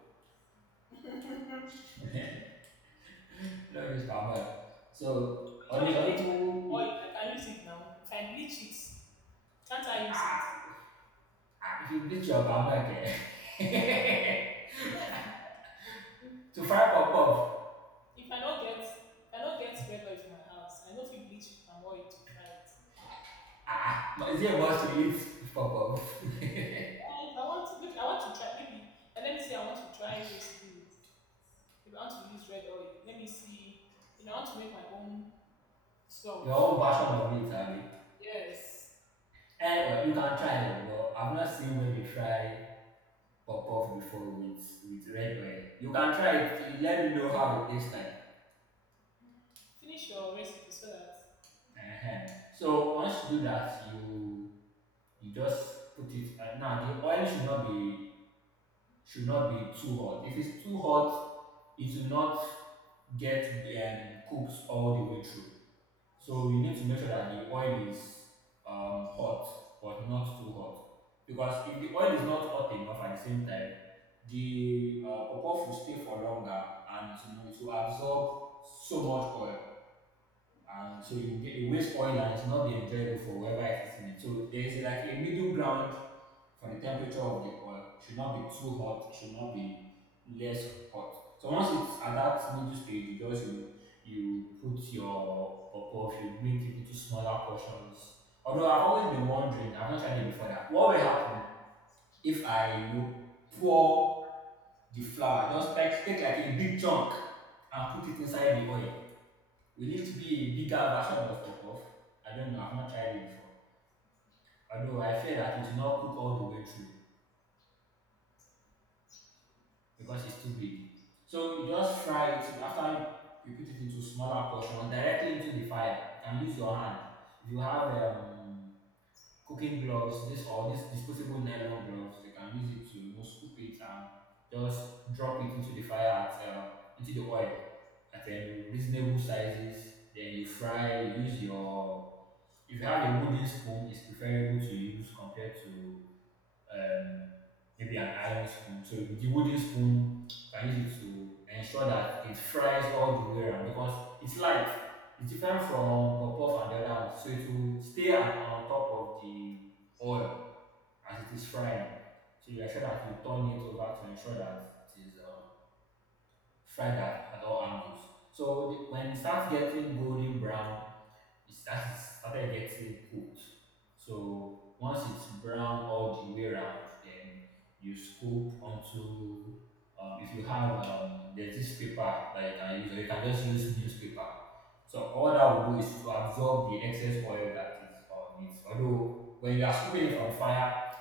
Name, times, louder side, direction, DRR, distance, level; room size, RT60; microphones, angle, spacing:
voice 1, 0.9-1.7 2.3-2.5 3.4-3.5 5.8-6.2 6.7-8.9 9.7-10.3 14.9-15.5 16.2-16.3 18.2-18.9 19.3-22.6 27.0-28.9 29.2-30.8 31.9-33.7 34.2-35.3 36.1-36.5 38.2-38.8 49.2-49.4 49.8-51.1 59.2-59.3 80.9-81.0 89.6-89.7 102.1-102.2 119.1-119.2 121.4-121.5 129.2-129.3 147.9-148.0, left 1 dB, 40° left, -1 dB, 0.6 m, -41 dB
voice 2, 2.0-2.4 3.0-4.5 4.9-5.4 5.7-6.8 10.1-10.7 11.6-15.3 15.8-16.0 16.5-17.5 23.0-27.0 30.2-30.4 36.4-37.9 39.6-42.7 43.5-48.1 51.7-54.5 55.2-58.0 59.1-61.2 61.8-62.5 63.1-65.5 66.2-68.2 68.6-69.5 69.8-70.7 71.3-73.7 74.2-78.3 78.8-79.6 80.7-86.0 86.6-89.8 90.3-91.1 91.4-93.7 94.0-98.1 98.4-101.4 102.2-103.2 103.5-104.1 104.9-107.2 107.7-109.0 109.8-111.9 112.2-113.5 114.7-116.9 120.0-120.9 121.3-123.1 123.4-127.0 127.4-128.7 129.5-134.1 134.5-136.7 137.0-137.6 138.1-139.9 140.1-142.1 142.7-146.0 146.7-147.3 147.8-154.7 155.2-159.6 160.0-160.4 161.0-161.9 162.5-164.7 165.0-165.4 166.7-168.0 168.3-170.8 171.5-173.5 174.1-174.5 174.8-177.4 177.8-179.6 180.0-184.4 184.9-189.1 189.4-190.8, right 1 dB, 65° right, -3 dB, 0.7 m, -33 dB
2.3 x 2.1 x 2.9 m, 1.2 s
cardioid pair, 95°, 9 cm